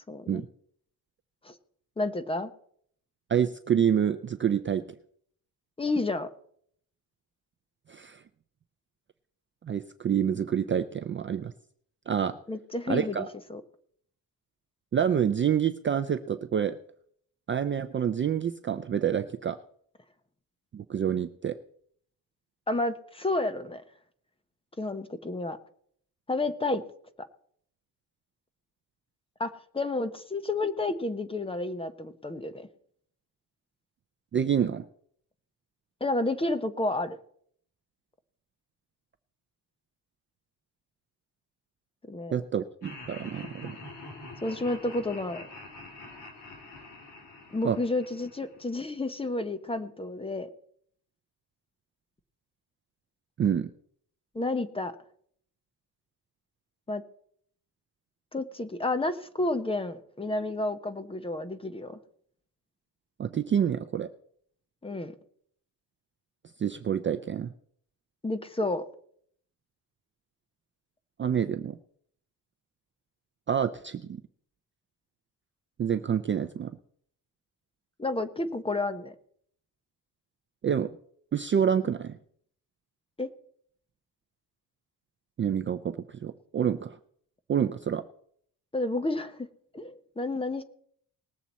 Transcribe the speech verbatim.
そうね。うん。なんて言った？アイスクリーム作り体験。いいじゃん。アイスクリーム作り体験もあります。あめっちゃあ、フあリれフリか。しそう。ラムジンギスカンセットってこれ、あやめはこのジンギスカンを食べたいだけか。牧場に行って。あ、まあ、そうやろね。基本的には。食べたいって言ってた。あ、でも、乳搾り体験できるならいいなって思ったんだよね。できんの？え、なんかできるとこはある。ね、やったことないからな。そう、私もやったことない。牧場乳搾り関東で、うん。成田、まあ、栃木、あ、那須高原南ヶ丘牧場はできるよ。あ、できんねや、これ。うん。乳搾り体験できそう。雨でも。アーチェリー。全然関係ないやつもある。なんか結構これあんね。え、でも、牛おらんくない？え南ヶ丘牧場。おるんか。おるんか、そら。だって牧場何、何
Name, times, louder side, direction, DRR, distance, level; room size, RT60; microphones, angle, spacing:
voice 1, 0.1-0.4 1.4-1.5 2.0-2.5 5.8-6.3 12.5-13.6 22.7-23.8 24.8-25.6 26.3-26.8 29.4-32.7 36.0-37.2 42.1-42.4 44.4-45.5 47.5-50.5 54.3-54.9 56.9-57.0 58.3-62.0 64.8-65.1 68.2-68.8 78.0-79.1 83.2-83.3 88.7-89.5 89.7-90.6, left 2 dB, 15° left, 11 dB, 0.7 m, -30 dB
voice 2, 3.3-4.8 7.9-8.2 9.7-11.5 12.1-12.4 12.9-13.3 14.9-16.8 17.5-19.6 20.7-21.6 34.3-34.9 42.3-43.8 47.6-47.8 53.4-53.7 63.2-64.1 66.6-67.5 71.2-71.8 73.5-74.2 75.8-76.7 80.6-80.9 81.3-82.2 85.4-87.0 87.5-88.1, right 8 dB, 30° right, 9 dB, 0.4 m, -27 dB
Laughter, 42.8-49.0, left 2 dB, 85° left, 3.2 m, -46 dB
19.5 x 7.3 x 4.1 m, 0.64 s
wide cardioid pair, 165°, 40 cm